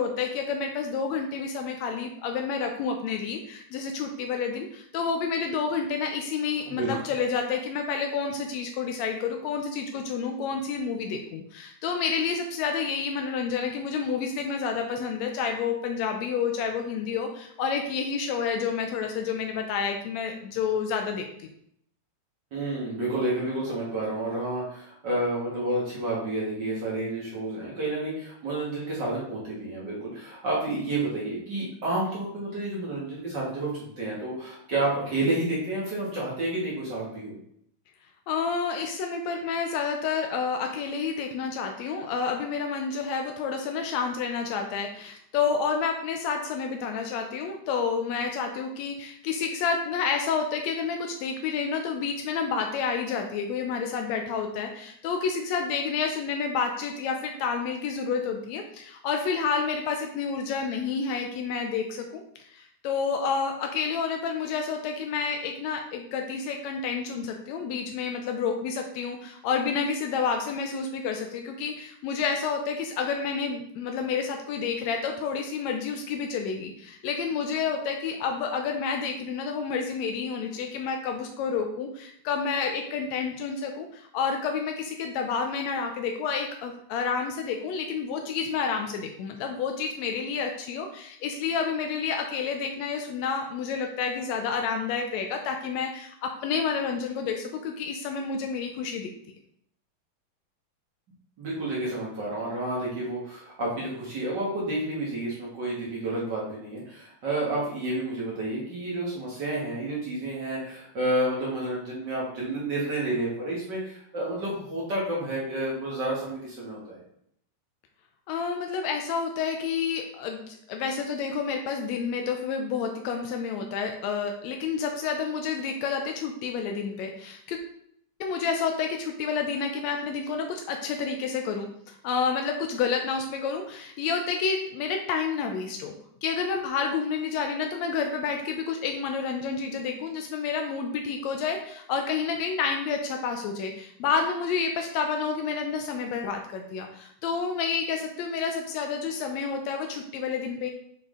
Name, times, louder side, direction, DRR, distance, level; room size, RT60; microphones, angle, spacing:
voice 1, 0.0-21.5 38.3-62.2 62.5-99.1 118.3-127.6 128.2-135.9 136.2-150.7, left 5 dB, 85° left, 3 dB, 1.6 m, -29 dB
voice 2, 22.5-37.4 101.4-117.0, right 2 dB, 45° right, -5 dB, 1.5 m, -30 dB
6.9 x 4.3 x 3.7 m, 0.69 s
omnidirectional pair, 3.7 m